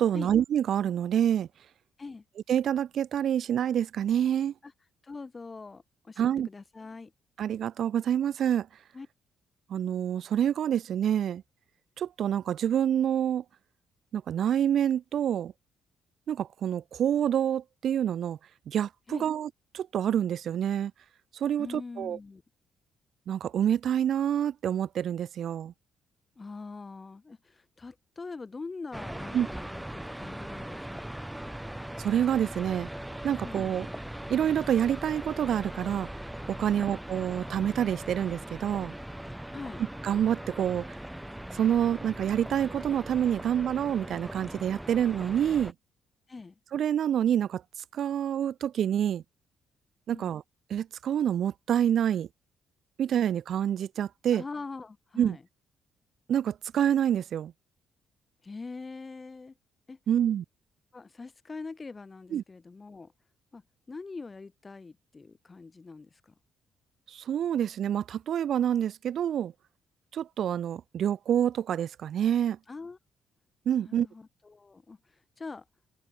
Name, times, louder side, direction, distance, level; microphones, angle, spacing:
voice 1, 0.0-1.5 2.5-4.5 6.2-6.5 7.4-8.7 9.7-11.4 12.0-13.4 14.1-15.5 16.3-18.4 18.7-19.5 19.7-20.9 21.3-22.2 23.3-25.7 29.3-29.5 32.0-32.9 33.2-33.9 34.3-36.1 36.5-38.9 40.0-40.9 41.5-45.7 46.7-47.6 47.9-49.2 50.1-50.4 50.7-52.3 53.0-54.4 55.2-55.4 56.3-57.5 60.1-60.4 62.3-62.4 67.1-69.5 70.1-72.6 73.7-74.1, right 9 dB, 65° right, 1.2 m, -27 dB
voice 2, 5.0-7.1 8.9-9.1 19.1-19.3 21.6-22.4 26.4-31.3 33.4-33.7 36.7-37.0 39.5-39.8 46.3-46.6 50.1-50.4 54.3-55.4 58.4-59.5 59.9-60.0 60.9-63.1 63.5-63.6 63.9-66.3 72.7-73.0 73.8-75.6, left 4 dB, 30° left, 4.2 m, -43 dB
sound 1, 28.9-45.7, right 1 dB, 5° right, 2.5 m, -40 dB
cardioid pair, 90°, 0 cm